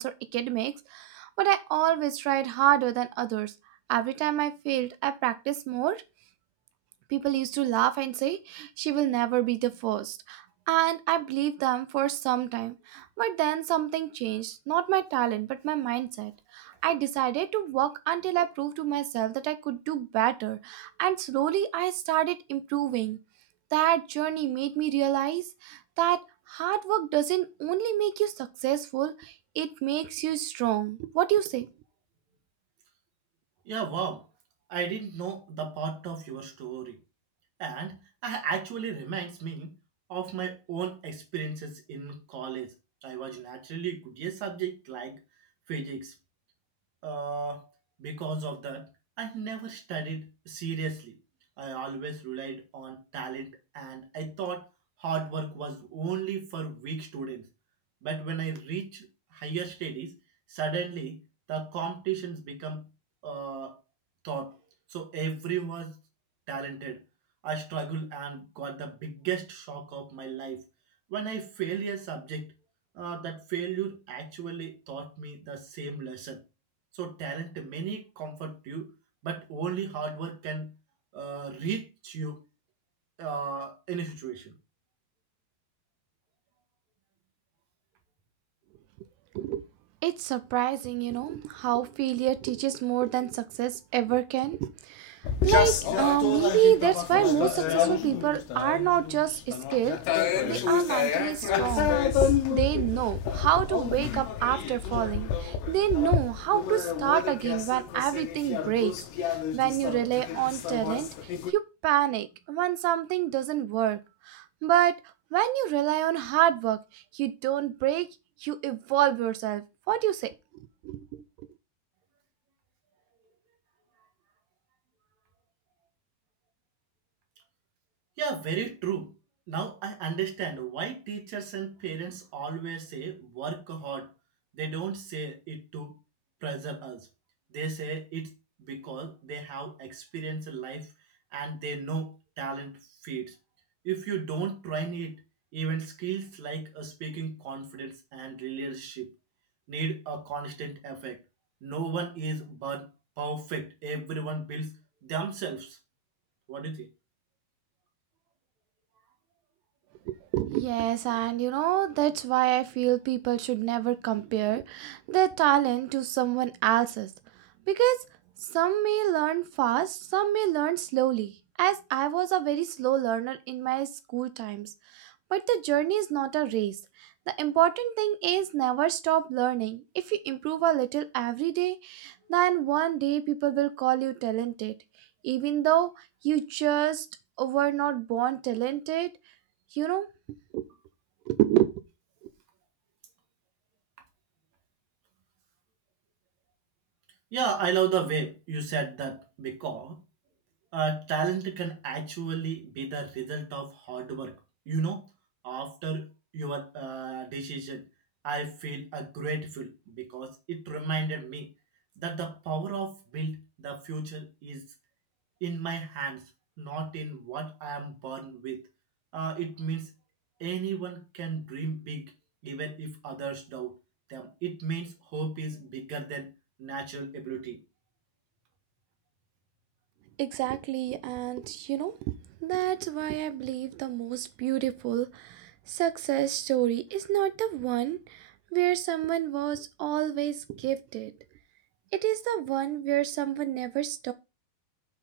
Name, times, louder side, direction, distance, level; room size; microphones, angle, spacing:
voice 1, 0.0-3.5 3.9-6.0 7.1-23.2 23.7-31.7 89.4-89.6 90.0-95.2 95.4-102.0 102.5-108.9 109.3-111.1 111.5-114.0 114.3-115.0 115.3-118.1 118.4-120.3 120.9-121.0 160.1-167.1 167.7-168.0 168.5-171.3 171.6-174.7 174.9-176.8 177.3-184.7 185.2-185.9 186.2-187.1 187.4-189.1 189.7-190.1 190.5-190.6 191.3-191.8 230.2-232.2 232.4-238.2 238.5-241.1 241.9-244.1, right 14 dB, 90° right, 2.8 m, -27 dB
voice 2, 33.6-34.3 34.7-37.0 37.6-39.7 40.1-42.7 43.0-45.2 45.7-46.1 47.0-47.7 48.0-48.9 49.2-51.2 51.6-54.7 55.0-57.5 58.0-60.1 60.5-61.2 61.5-62.9 63.2-63.8 64.2-64.6 64.9-66.0 66.5-67.0 67.4-70.6 71.1-72.5 72.9-76.4 76.9-78.9 79.2-80.7 81.1-82.4 83.2-84.5 128.2-129.1 129.5-134.1 134.5-135.9 136.4-137.1 137.5-138.3 138.7-140.9 141.3-143.4 143.8-145.2 145.5-149.1 149.7-151.2 151.6-152.9 153.2-155.8 156.5-156.9 197.3-200.0 200.7-204.4 204.7-205.1 205.4-207.8 208.2-211.5 212.0-214.7 215.4-216.3 216.6-218.6 219.1-219.9 220.4-222.1 222.4-223.8 224.1-226.3 226.6-227.6, right 5 dB, 55° right, 2.8 m, -34 dB
Foosball sounds, 95.2-111.5, left 8 dB, 85° left, 3.0 m, -29 dB
8.0 x 4.4 x 5.5 m
omnidirectional pair, 4.6 m